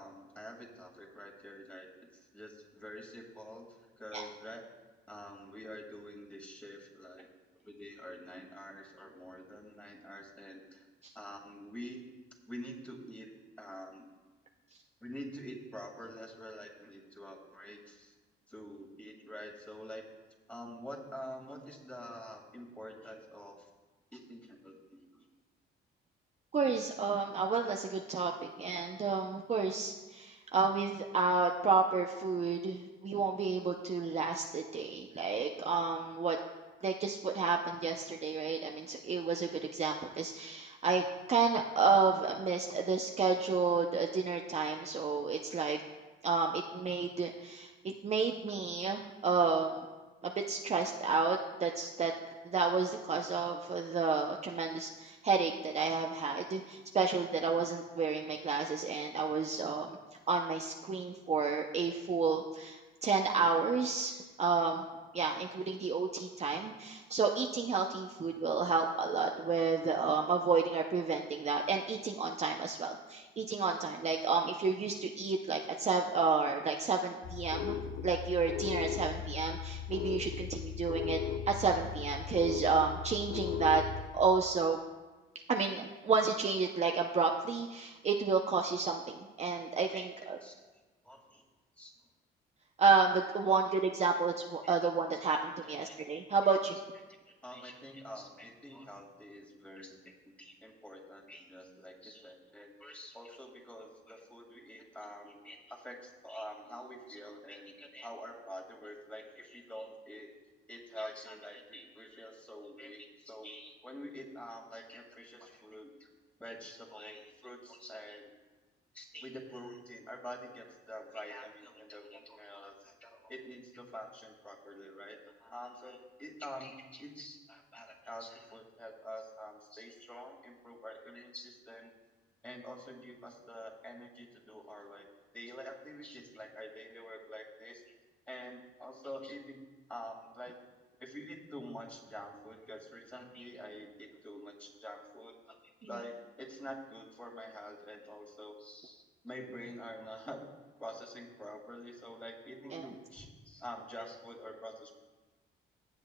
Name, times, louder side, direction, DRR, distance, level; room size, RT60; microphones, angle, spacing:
voice 1, 0.0-4.6 5.1-7.3 7.6-10.9 11.1-12.0 12.5-13.3 13.6-14.0 15.0-18.1 18.5-20.0 20.5-23.7 24.1-25.3 89.9-90.1 90.4-90.6 91.0-91.4 91.7-91.9 93.5-93.6 94.6-94.7 95.6-96.0 96.4-96.5 97.3-110.3 110.7-116.1 116.4-118.3 118.9-131.9 132.4-135.1 135.3-137.9 138.3-139.6 139.9-140.6 141.0-150.4 150.8-154.9, equal, 5° left, 0 dB, 2.0 m, -47 dB
voice 2, 26.5-36.4 36.8-45.8 46.2-49.7 50.2-52.1 52.4-60.0 60.3-64.8 65.1-77.7 78.0-81.2 81.5-83.8 84.1-84.8 85.5-90.4 92.8-96.8 152.7-152.9, right 4 dB, 35° right, 2 dB, 0.6 m, -31 dB
sound 1, 77.2-84.0, left 8 dB, 75° left, 0.8 m, -37 dB
16.5 x 7.8 x 2.2 m, 1.2 s
cardioid pair, 90°, 20 cm